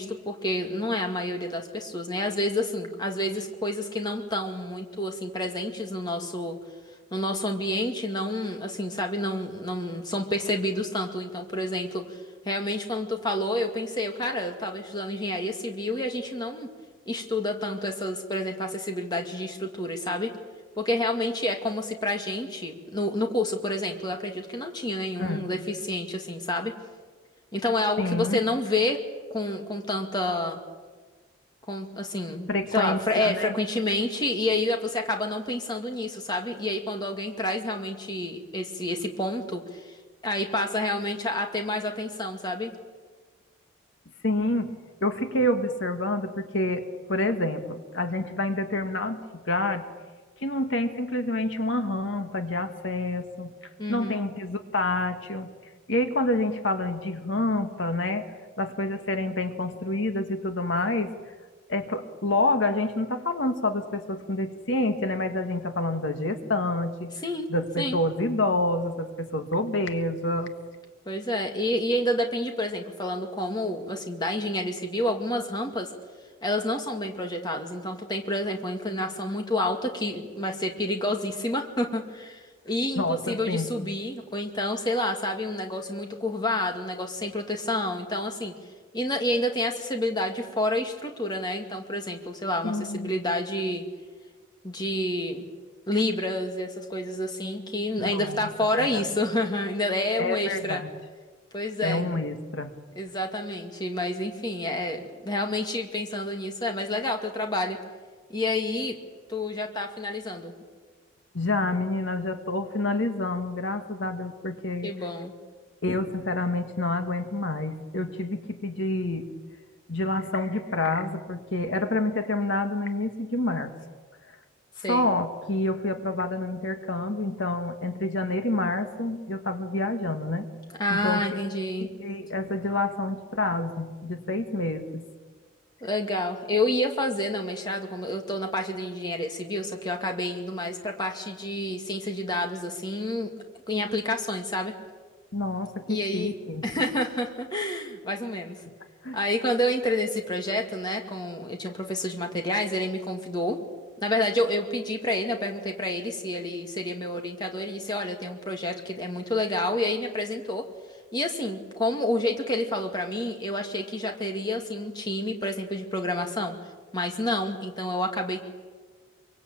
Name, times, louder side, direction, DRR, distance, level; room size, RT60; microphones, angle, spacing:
voice 1, 0.0-6.5 7.1-16.7 17.1-20.3 20.8-26.7 27.5-29.0 29.3-30.6 31.7-40.0 40.2-42.7 53.8-54.2 67.2-67.5 67.8-68.0 71.1-75.9 76.4-88.5 88.9-93.8 94.6-95.5 95.9-100.8 101.5-102.1 103.0-107.8 108.3-109.0 109.3-110.5 114.8-115.3 124.8-125.1 130.8-131.9 135.8-143.3 143.7-144.7 145.9-146.3 146.6-148.6 149.1-153.6 154.0-160.6 161.1-166.5 166.9-168.4, left 1 dB, 20° left, 4 dB, 2.1 m, -29 dB
voice 2, 25.2-25.5 28.0-28.4 32.5-33.5 44.2-44.7 45.0-46.8 47.1-49.9 50.4-53.5 53.9-55.5 55.9-58.2 58.6-61.1 61.7-67.1 67.5-70.5 82.9-83.7 92.6-93.1 98.0-99.0 100.2-100.9 101.8-102.7 111.3-114.9 115.8-119.3 119.9-123.7 124.9-130.5 130.9-131.2 131.8-135.0 145.3-146.6 149.0-149.2, left 2 dB, 70° left, 7 dB, 1.7 m, -28 dB
25.0 x 23.5 x 8.9 m, 1.4 s
head